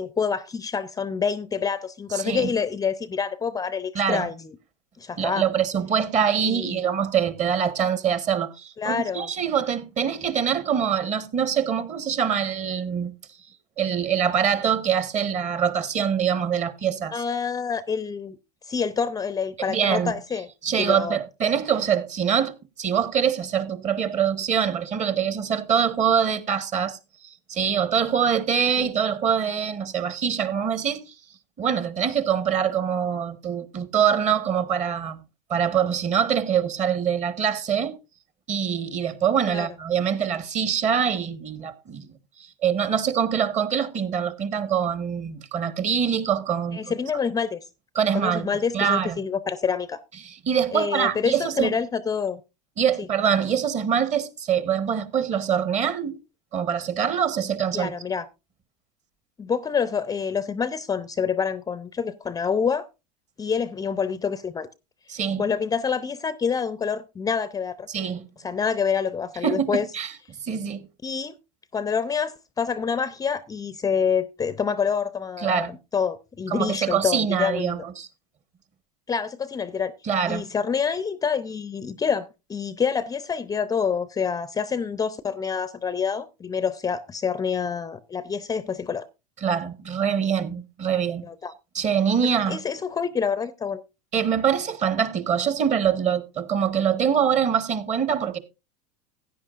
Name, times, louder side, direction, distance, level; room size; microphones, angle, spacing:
voice 1, 0.0-4.6 5.0-5.4 6.4-6.8 8.8-9.3 17.1-18.4 18.7-20.5 20.8-21.2 28.8-28.9 39.5-39.7 46.7-47.6 48.1-50.0 50.7-52.4 57.7-58.3 59.4-62.9 63.4-64.7 65.4-67.9 68.4-69.9 71.0-71.3 71.7-77.8 79.1-79.9 80.3-89.0 91.3-91.5 92.2-93.8, left 6 dB, 15° left, 0.5 m, -27 dB
voice 2, 2.1-2.5 3.9-4.3 5.2-13.1 13.8-17.1 19.7-20.1 20.6-27.0 27.5-31.1 31.6-35.2 35.5-38.0 38.5-42.1 42.4-46.9 47.9-48.5 48.7-49.2 50.2-51.7 52.8-56.2 56.5-57.9 65.1-65.5 67.9-68.2 69.4-70.1 70.4-70.9 75.4-75.8 76.5-78.1 80.0-80.4 89.4-91.2 91.7-92.6 94.1-98.4, right 8 dB, 35° right, 1.3 m, -24 dB
16.0 x 9.9 x 2.5 m
hypercardioid pair, 90°, 21 cm